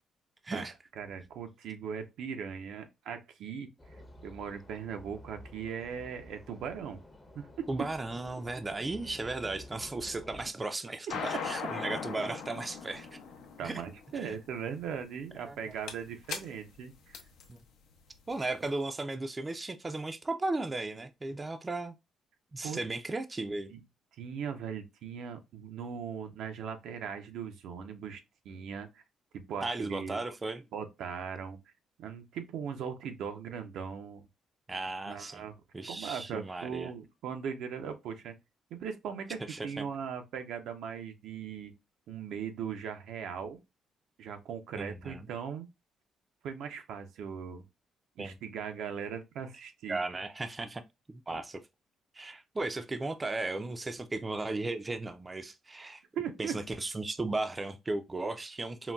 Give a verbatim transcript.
Cara, contigo é piranha. Aqui, eu moro em Pernambuco, aqui é, é tubarão. Tubarão, verdade. Ixi, é verdade. Então, o seu tá mais próximo aí. O tubarão- o mega tubarão tá mais perto. Tá mais perto, é verdade. A pegada é diferente. Pô, na época do lançamento do filme, eles tinham que fazer um monte de propaganda aí, né? Aí dava pra ser Pois bem criativo aí. tinha, velho, tinha no, nas laterais dos ônibus, tinha, tipo, Ah, eles aquele, botaram, foi? botaram, hum, tipo, uns outdoor grandão. Ah, sim. Ah, ficou Vixe, massa, Maria. ficou, ficou uma doideira, poxa. E principalmente aqui tem uma pegada mais de um medo já real, já concreto, Uhum. então foi mais fácil Bem, instigar a galera para já, assistir. né? Massa. Pô, isso eu fiquei com vontade. É, eu não sei se eu fiquei com vontade de rever, não, mas pensando aqui nos filmes de tubarão que eu gosto, tinha um que eu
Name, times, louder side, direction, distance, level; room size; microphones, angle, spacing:
voice 1, 1.0-3.7 4.2-7.0 7.4-7.7 13.6-17.2 22.6-22.8 23.7-23.8 24.2-28.2 28.4-29.0 29.5-30.2 30.7-31.6 32.0-34.2 35.1-35.5 35.9-38.3 38.7-39.4 39.6-41.7 42.1-43.6 44.2-45.7 46.4-47.6 48.2-50.0 56.2-56.6, right 7 dB, 80° right, 0.5 m, -39 dB
sound 1, 3.8-10.5, left 1 dB, 20° left, 0.6 m, -51 dB
voice 2, 7.7-13.2 13.6-13.8 14.2-14.4 15.4-15.6 17.5-17.6 18.3-21.9 22.5-23.7 29.6-30.7 34.7-35.4 35.7-36.9 39.5-39.9 44.8-45.3 48.2-48.4 49.9-50.8 51.1-51.6 52.1-56.0 56.4-58.9, right 2 dB, 25° right, 0.4 m, -36 dB
sound 2, 11.1-18.6, left 6 dB, 80° left, 0.5 m, -40 dB
3.9 x 2.2 x 2.2 m
cardioid pair, 90°, 0 cm